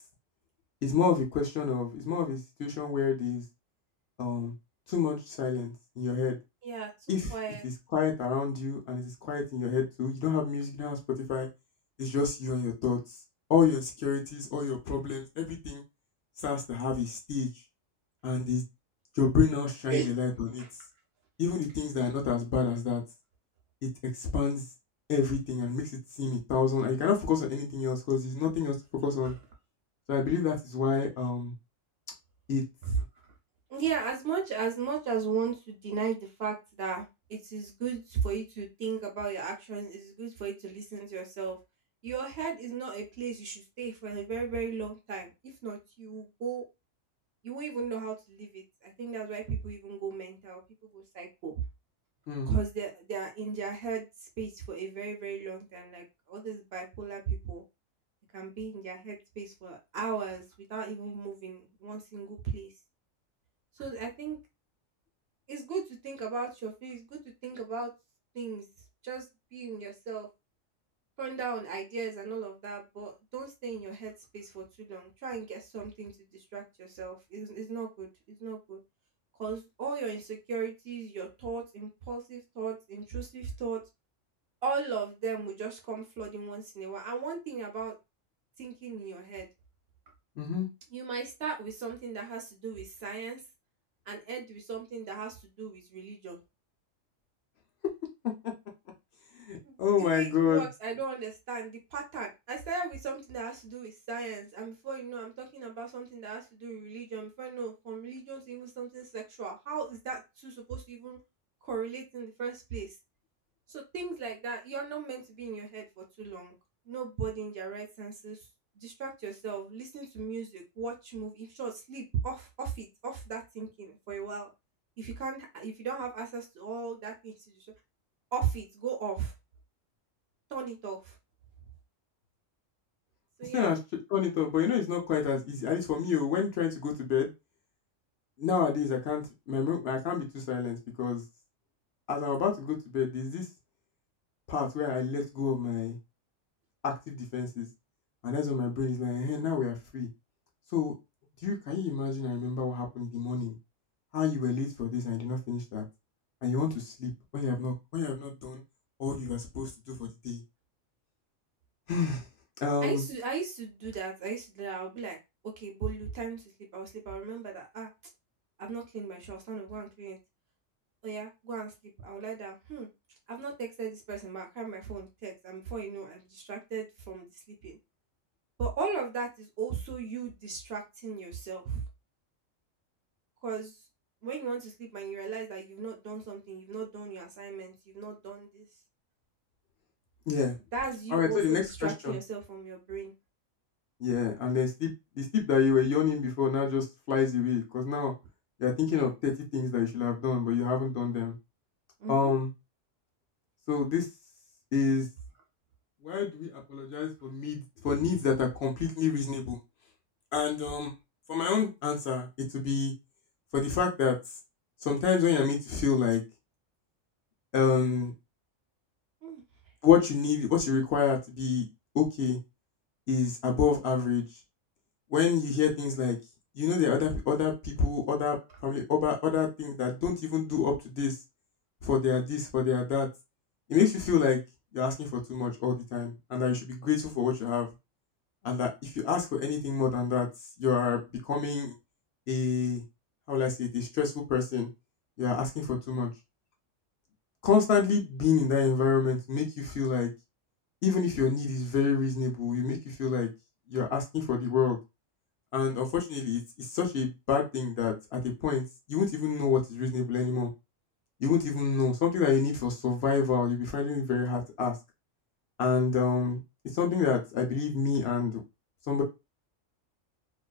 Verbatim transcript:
It's more of a question of it's more of a situation where there's um too much silence in your head. Yeah, too If it quiet. is quiet around you and it is quiet in your head too, you don't have music, you don't have Spotify, it's just you and your thoughts. All your insecurities, all your problems, everything starts to have a stage and is your brain now shines a light on it. Even the things that are not as bad as that, it expands everything and makes it seem a thousand. And you cannot focus on anything else because there's nothing else to focus on. So I believe that is why um it Yeah, as much as much as want to deny the fact that it is good for you to think about your actions, it's good for you to listen to yourself. Your head is not a place you should stay for a very, very long time. If not, you will go you won't even know how to live it. I think that's why people even go mental, people go psycho. hmm, Because they're they are in their head space for a very, very long time. Like all these bipolar people, they can be in their head space for hours without even moving one single place. So I think it's good to think about your feelings, good to think about things, just being yourself, ponder on ideas and all of that, but don't stay in your head space for too long. Try and get something to distract yourself. It's, it's not good. It's not good. Because all your insecurities, your thoughts, impulsive thoughts, intrusive thoughts, all of them will just come flooding once in a while. And one thing about thinking in your head, mm-hmm, you might start with something that has to do with science and end with something that has to do with religion. oh The my way it god. works, I don't understand the pattern. I started with something that has to do with science, and before you know, I'm talking about something that has to do with religion. Before I know, from religion to even something sexual. How is that two supposed to even correlate in the first place? So things like that, you're not meant to be in your head for too long. Nobody in their right senses. Distract yourself. Listen to music. Watch movie. If short, sleep. Off, off it. Off that thinking for a while. If you can't, if you don't have access to all that things to do, off it. Go off. Turn it off. So It's not yeah, as tr- turn it off, but you know it's not quite as easy. At least for me, oh, when trying to go to bed nowadays, I can't. My room, I can't be too silent because as I'm about to go to bed, there's this part where I let go of my active defenses, and that's when my brain is like, "Hey, now we are free." So, do you can you imagine? I remember what happened in the morning, how you were late for this and you did not finish that, and you want to sleep when you have not when you have not done all you are supposed to do for the day. I used um, to I used to do that. I used to do that. I'll be like, okay, Bolu, time to sleep. I'll sleep. I'll remember that ah, I've not cleaned my shoe. I'll stand up, go and clean it. Oh yeah, go and sleep. I'll lie down. Hmm. I've not texted this person, but I carry my phone text, and before you know, I'm distracted from the sleeping. But all of that is also you distracting yourself. Because when you want to sleep and you realize that you've not done something, you've not done your assignments, you've not done this, yeah. that's All you right. So the also next distracting question. yourself from your brain. Yeah, and then sleep the sleep that you were yawning before now just flies away because now you're thinking of thirty things that you should have done, but you haven't done them. Mm-hmm. Um, so this is why do we apologize for need for needs that are completely reasonable? And um, for my own answer, it would be for the fact that sometimes when you're made to feel like um Mm. what you need, what you require to be okay is above average. When you hear things like you know there are other other people, other family, other other things that don't even do up to this for their this, for their that, it makes you feel like you're asking for too much all the time and that you should be grateful for what you have. And that if you ask for anything more than that, you are becoming a how will I say it, a stressful person. You are asking for too much. Constantly being in that environment make you feel like even if your need is very reasonable, you make you feel like you're asking for the world. And unfortunately, it's, it's such a bad thing that at a point you won't even know what is reasonable anymore. You won't even know something that you need for survival. You'll be finding it very hard to ask, and um, it's something that I believe me and somebody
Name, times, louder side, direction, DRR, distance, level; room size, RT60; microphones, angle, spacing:
voice 1, 0.8-3.4 4.2-4.5 4.9-6.4 7.1-7.3 7.9-11.0 11.3-11.5 12.0-13.0 13.5-15.8 16.4-17.5 18.2-18.6 19.2-20.6 21.4-23.0 24.2-24.6 25.1-25.9 26.2-28.7 29.0-29.3 30.1-31.5 32.5-32.6 52.3-52.5 90.4-90.7 99.5-100.6 133.5-133.8 134.1-137.3 138.4-141.2 142.1-143.4 144.5-146.0 146.8-147.7 148.2-150.1 150.7-150.9 151.4-153.5 154.1-155.8 156.4-158.6 159.0-160.4 161.9-162.2 162.6-163.0 190.3-190.5 191.1-192.1 194.0-194.9 195.2-198.1 198.6-201.3 202.1-202.5 203.7-204.1 204.7-205.1 206.0-209.6 210.3-210.9 211.3-212.3 212.5-212.9 213.5-214.2 214.8-216.2 217.5-218.1 219.8-221.6 221.9-222.4 223.1-224.2 225.1-226.2 226.6-228.4 228.6-231.2 231.8-233.1 233.7-234.4 234.7-237.7 238.4-240.3 240.6-241.0 241.3-241.7 242.3-242.8 243.3-244.7 245.2-246.1 247.4-250.1 250.8-253.3 253.7-254.8 255.5-258.6 258.9-260.5 261.2-264.7 265.6-266.4 266.7-268.4 268.9-269.0, left 6 dB, 60° left, 2 dB, 0.8 m, -28 dB
voice 2, 7.3-7.6 19.9-20.1 20.5-20.7 32.8-33.0 33.7-41.6 42.0-46.7 47.4-50.6 50.9-51.5 52.5-54.1 54.4-57.6 58.3-62.7 63.8-64.4 65.5-67.9 68.3-68.7 69.0-69.3 69.5-70.3 71.2-78.8 79.4-83.8 84.6-87.9 88.6-89.5 90.9-93.4 94.1-96.4 99.6-111.2 111.6-112.9 113.7-116.5 116.9-118.4 118.8-124.5 125.0-127.7 128.3-129.3 130.5-131.2 133.4-133.7 162.8-165.2 165.4-166.4 166.7-167.9 168.6-170.2 171.0-171.7 172.0-172.9 173.3-177.3 177.6-177.8 178.6-181.8 183.4-183.8 184.2-188.7 190.7-193.1 202.0-202.3 219.2-219.4 223.5-223.6 249.6-249.7, right 5 dB, 60° right, 2 dB, 0.7 m, -37 dB
2.5 x 2.3 x 2.2 m, 0.24 s
omnidirectional pair, 1.3 m